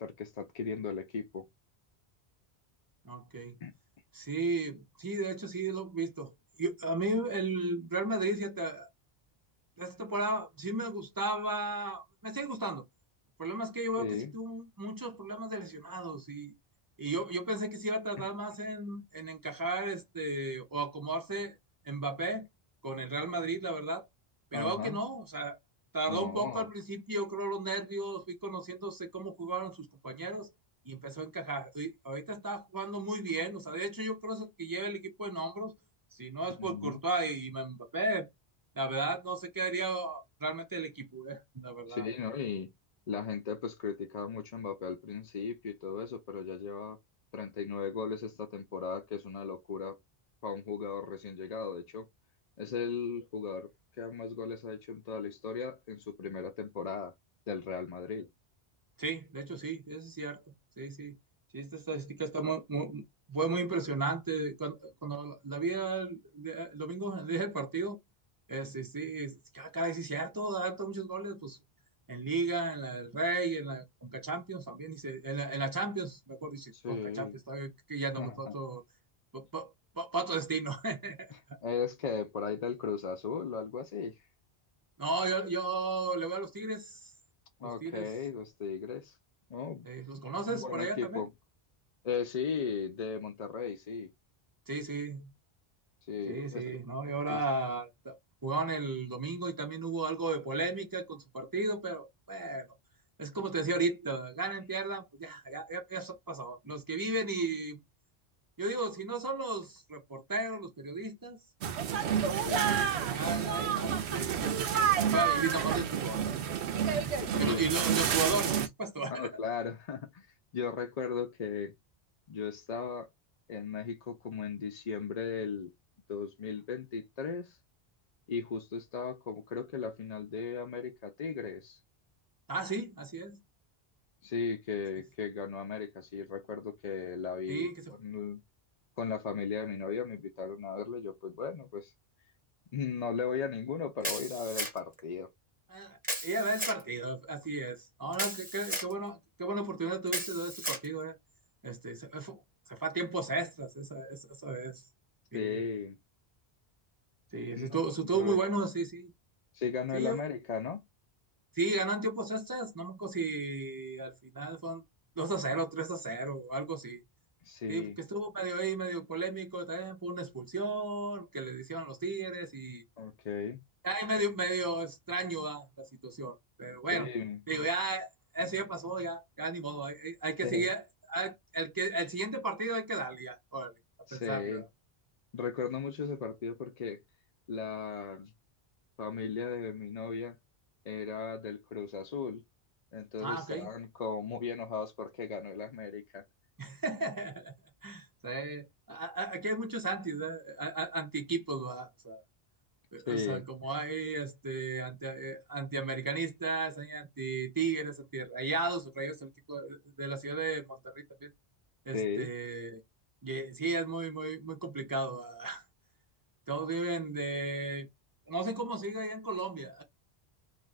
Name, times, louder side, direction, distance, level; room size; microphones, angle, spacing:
voice 1, 0.0-1.5 3.6-3.7 14.0-14.3 24.5-25.0 26.1-26.7 36.6-37.0 41.9-42.7 43.1-47.0 47.3-50.0 50.4-52.1 52.6-53.7 54.0-57.1 57.5-58.3 76.7-77.3 78.2-78.6 81.6-84.2 87.6-89.1 89.5-89.9 90.5-91.3 92.0-94.1 96.1-96.8 97.3-97.4 112.4-112.7 117.2-117.6 119.0-120.3 120.5-121.7 122.3-123.1 123.5-125.7 126.1-127.6 128.3-131.8 134.2-137.7 138.0-138.4 139.0-141.9 142.7-145.3 155.3-156.0 157.6-158.4 159.5-160.8 167.4-168.0 173.0-173.6 176.9-177.4 180.4-180.7 184.1-184.6 185.3-187.0 187.5-188.3 189.0-190.4 190.9-192.4 192.9-196.2 203.1-203.4 211.9-212.3, left 6 dB, 50° left, 0.5 m, -36 dB
voice 2, 3.0-3.6 4.1-6.3 6.6-8.9 9.8-12.8 13.4-16.5 17.0-21.6 21.9-22.5 22.8-24.1 24.5-25.6 25.9-30.5 30.9-35.7 36.1-38.3 38.8-42.1 59.0-61.2 61.5-63.0 63.3-68.0 68.5-71.6 72.1-78.8 79.3-79.7 80.0-81.6 85.0-87.1 87.6-88.1 89.8-91.3 94.7-95.3 96.3-98.2 98.4-102.7 103.2-107.8 108.6-111.4 112.3-116.3 116.9-119.3 132.5-133.4 137.5-137.9 145.7-151.2 151.6-152.4 152.7-154.8 155.3-155.6 157.3-159.1 159.9-160.2 161.5-164.8 165.2-167.0 167.7-172.8 173.8-177.1 177.5-178.1 178.3-180.8 181.1-183.7 184.1-184.6 193.2-193.7 196.6-197.5 197.8-202.2 202.9-211.3 211.9-212.8 213.2-215.6 216.5-217.9 218.3-219.8, right 3 dB, 25° right, 0.5 m, -35 dB
sound 1, 111.6-118.7, right 8 dB, 85° right, 0.8 m, -29 dB
Camera, 144.0-145.0 146.0-146.8 148.1-148.9 150.1-150.9, right 1 dB, 10° right, 1.0 m, -35 dB
2.5 x 2.4 x 3.2 m
omnidirectional pair, 1.1 m